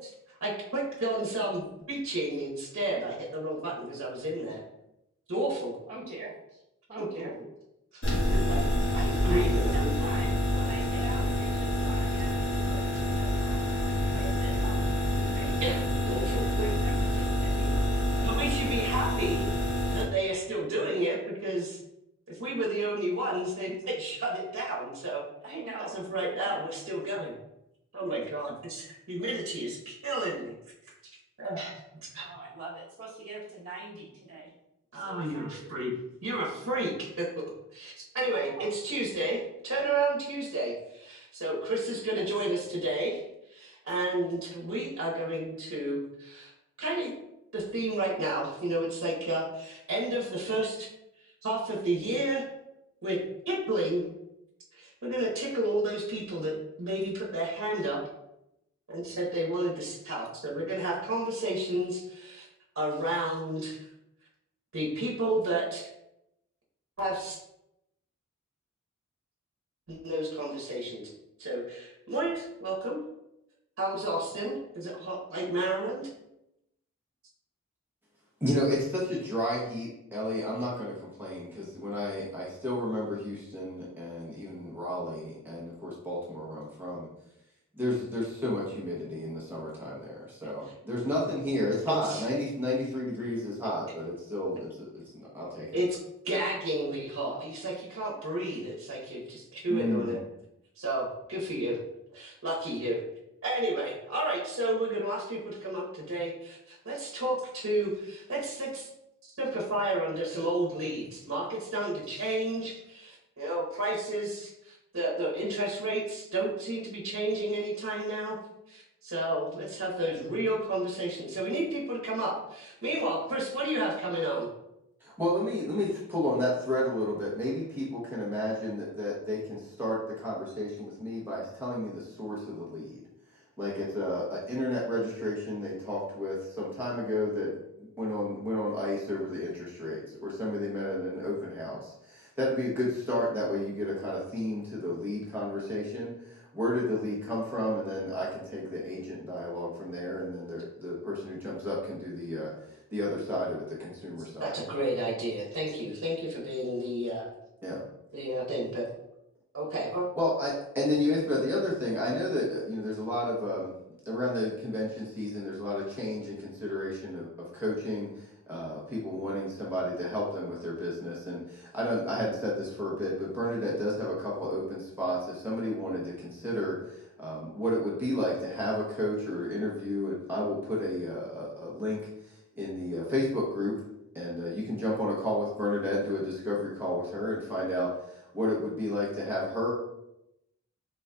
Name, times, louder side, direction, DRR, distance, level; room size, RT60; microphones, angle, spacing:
voice 1, 0.4-4.6 5.3-5.7 7.0-7.3 7.9-8.6 9.2-9.9 15.6-15.8 16.1-16.4 18.2-19.4 19.9-21.8 22.3-25.2 25.8-27.3 27.9-30.5 31.4-31.7 32.1-32.3 34.9-35.9 36.2-37.4 37.7-43.2 43.5-46.5 46.8-47.1 47.5-50.9 51.4-52.4 53.0-53.2 53.5-54.0 54.8-56.5 56.8-58.0 58.9-62.4 62.7-63.8 64.7-65.8 67.0-67.4 69.9-71.0 71.4-73.0 73.8-76.1 91.9-92.2 93.6-93.7 95.7-96.0 96.2-100.2 100.8-101.8 102.1-103.0 103.4-108.9 109.4-118.4 118.7-124.5 154.4-157.2 158.1-158.9 159.5-160.1, right 1 dB, 65° right, -4 dB, 0.9 m, -32 dB
voice 2, 5.9-6.6 6.9-7.3 8.3-8.4 8.9-15.5 16.1-18.5 25.4-26.0 26.4-26.6 28.0-28.2 32.2-34.5 34.9-35.6 36.7-36.9 38.3-38.6 42.1-42.3 109.2-109.4 112.1-112.3, right 3 dB, 35° right, -12 dB, 1.0 m, -43 dB
sound 1, 8.0-20.0, left 1 dB, 70° left, 1.3 m, -27 dB
voice 3, 78.4-87.1 87.8-94.7 95.1-95.8 99.7-100.2 125.0-133.0 133.6-137.5 137.8-152.5 152.9-154.6 157.6-157.8 160.2-163.7 164.0-167.3 167.5-182.0 182.6-183.7 184.1-189.7, left 1 dB, 10° right, -6 dB, 0.8 m, -32 dB
3.9 x 3.8 x 2.2 m, 0.83 s
head